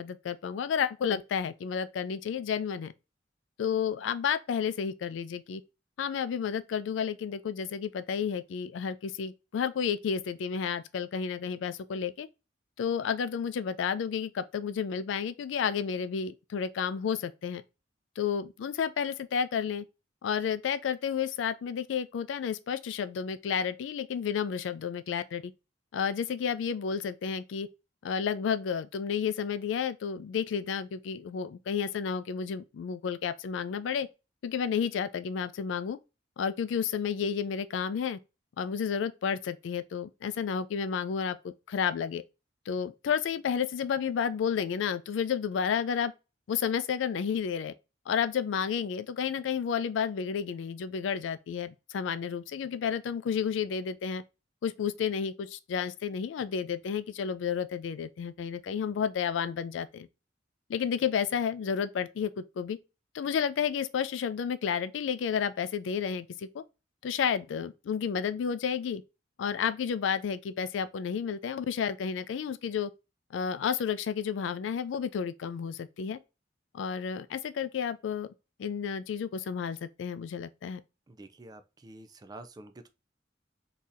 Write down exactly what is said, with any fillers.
मदद कर पाऊँगा। अगर आपको लगता है कि मदद करनी चाहिए, जेन्युइन है, तो आप बात पहले से ही कर लीजिए कि हाँ, मैं अभी मदद कर दूँगा, लेकिन देखो जैसे कि पता ही है कि हर किसी हर कोई एक ही स्थिति में है आजकल कहीं न कहीं पैसों को लेके। तो अगर तुम मुझे बता दोगे कि कब तक मुझे मिल पाएँगे, क्योंकि आगे मेरे भी थोड़े काम हो सकते हैं, तो उनसे आप पहले से तय कर लें। और तय करते हुए साथ में देखिए एक होता है ना स्पष्ट शब्दों में क्लैरिटी, लेकिन विनम्र शब्दों में क्लैरिटी। अ, जैसे कि आप ये बोल सकते हैं कि अ, लगभग तुमने ये समय दिया है तो देख लेना, क्योंकि हो कहीं ऐसा ना हो कि मुझे मुँह खोल के आपसे माँगना पड़े, क्योंकि मैं नहीं चाहता कि मैं आपसे माँगूँ, और क्योंकि उस समय ये-ये मेरे काम हैं और मुझे ज़रूरत पड़ सकती है, तो ऐसा ना हो कि मैं माँगूँ और आपको खराब लगे। तो थोड़ा-सा ये पहले से जब आप ये बात बोल देंगे ना, तो फिर जब दोबारा अगर आप वो समय से अगर नहीं दे रहे और आप जब माँगेंगे, तो कहीं न कहीं वो वाली बात बिगड़ेगी नहीं, जो बिगड़ जाती है सामान्य रूप से, क्योंकि पहले तो हम खुशी-खुशी दे देते हैं, कुछ पूछते नहीं, कुछ जाँचते नहीं और दे देते हैं कि चलो ज़रूरत है दे देते हैं, कहीं न कहीं हम बहुत दयावान बन जाते हैं। लेकिन देखिए पैसा है, ज़रूरत पड़ती है खुद को भी, तो मुझे लगता है कि स्पष्ट शब्दों में क्लैरिटी लेके अगर आप पैसे दे रहे हैं किसी को, तो शायद अ, उनकी मदद भी हो जाएगी, और आपकी जो बात है कि पैसे आपको नहीं मिलते हैं, वो भी शायद कहीं न कहीं उसकी जो अ, असुरक्षा की जो भावना है, वो भी थोड़ी कम हो सकती है। और अ, ऐसे करके आप अ, इन अ, चीज़ों को सँभाल सकते हैं, मुझे लगता है। देखिए, आपकी सलाह सुन के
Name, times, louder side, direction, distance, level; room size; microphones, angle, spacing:
voice 1, 0.0-2.9 3.6-5.6 6.0-12.3 12.8-17.6 18.2-19.9 20.2-25.5 25.9-27.7 28.0-34.1 34.4-36.0 36.4-38.2 38.6-42.2 42.7-46.1 46.5-47.7 48.1-54.2 54.6-60.1 60.7-62.8 63.1-66.6 67.0-69.0 69.4-72.9 73.3-76.2 76.7-78.3 78.6-80.8, left 7 dB, 80° left, 0.3 m, -31 dB
voice 2, 81.1-82.9, right 2 dB, 20° right, 0.3 m, -48 dB
3.9 x 2.8 x 2.5 m
head